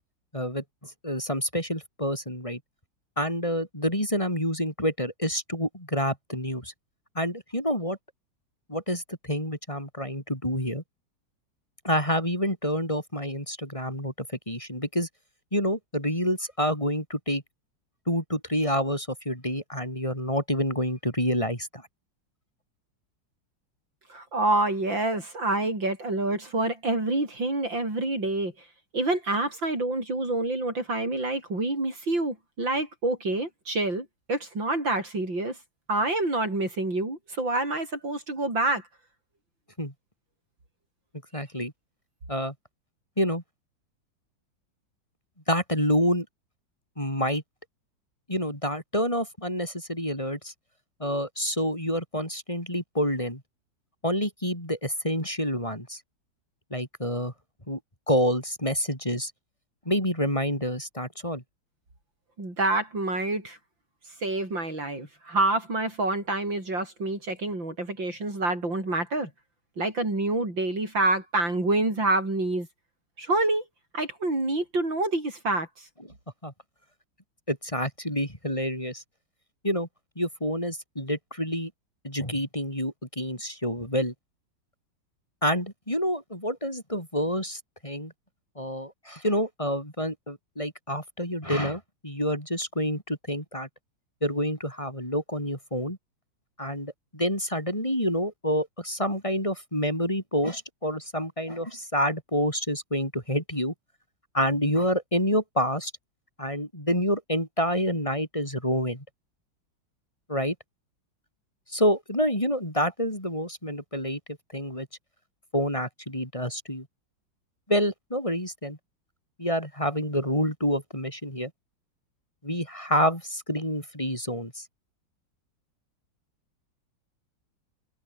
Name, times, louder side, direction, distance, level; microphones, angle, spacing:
voice 1, 0.3-2.6 3.2-6.7 7.2-8.0 8.7-10.8 11.8-15.1 15.5-17.4 18.1-21.8 39.8-39.9 41.3-41.7 42.3-42.5 43.2-43.4 45.5-46.3 47.0-47.4 48.3-50.5 51.0-53.4 54.0-56.0 56.7-57.3 57.7-57.8 58.1-59.3 59.9-61.4 76.4-76.5 77.5-79.0 79.6-79.9 80.2-81.7 82.0-84.1 85.4-88.1 88.6-93.7 94.2-96.0 96.6-103.7 104.3-105.9 106.4-109.0 110.3-110.6 111.7-114.2 114.5-114.9 115.5-116.9 117.7-118.8 119.4-121.5 122.4-124.7, equal, 15° left, 7.4 m, -28 dB
voice 2, 24.1-28.5 28.9-35.6 35.9-38.9 62.4-63.6 64.2-69.3 69.8-72.7 73.2-73.6 73.9-75.9, right 2 dB, 75° right, 8.8 m, -27 dB
omnidirectional pair, 2.1 m